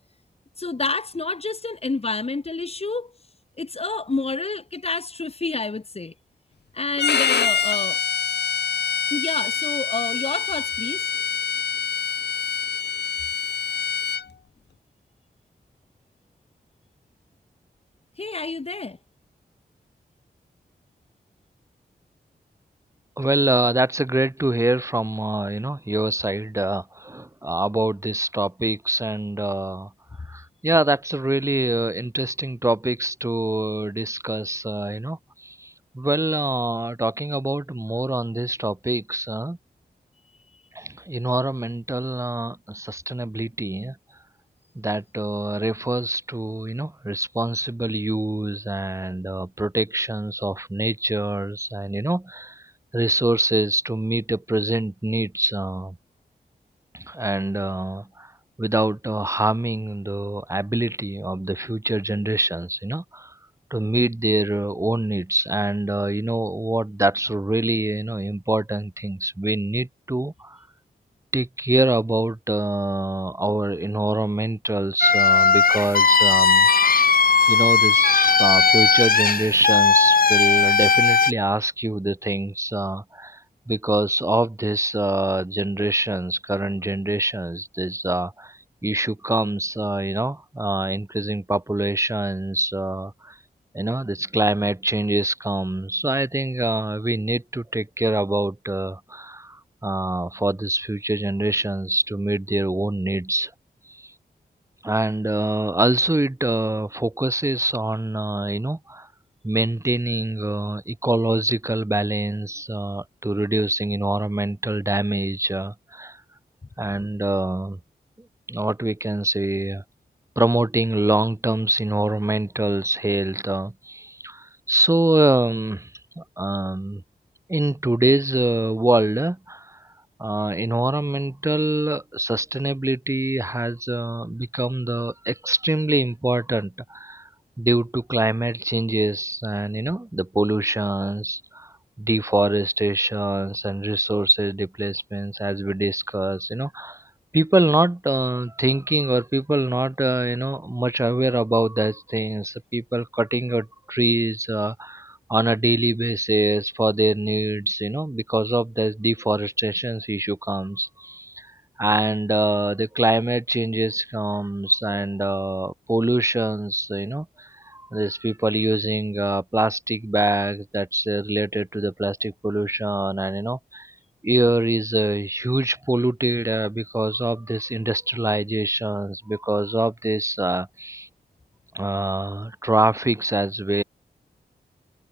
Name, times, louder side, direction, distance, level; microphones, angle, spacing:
voice 1, 0.6-3.1 3.6-6.1 6.7-8.0 9.1-11.1 18.2-19.0, left 3 dB, 35° left, 6.0 m, -28 dB
Bowed string instrument, 7.0-14.2, left 6 dB, 85° left, 2.7 m, -25 dB
voice 2, 23.2-29.9 30.3-39.6 40.7-43.9 44.8-52.6 52.9-56.0 56.9-58.3 58.6-63.3 63.7-70.6 71.3-76.7 77.5-83.4 83.7-93.4 93.7-103.5 103.9-104.1 104.8-109.1 109.4-116.2 116.8-117.8 118.5-119.8 120.4-125.9 126.2-127.0 127.5-129.8 130.2-137.3 137.6-147.0 147.3-161.5 161.8-173.9 174.2-181.1 181.7-183.8, right 1 dB, 15° right, 5.7 m, -24 dB
sound 1, 75.0-81.3, left 5 dB, 60° left, 4.7 m, -17 dB
wide cardioid pair, 110°, 17 cm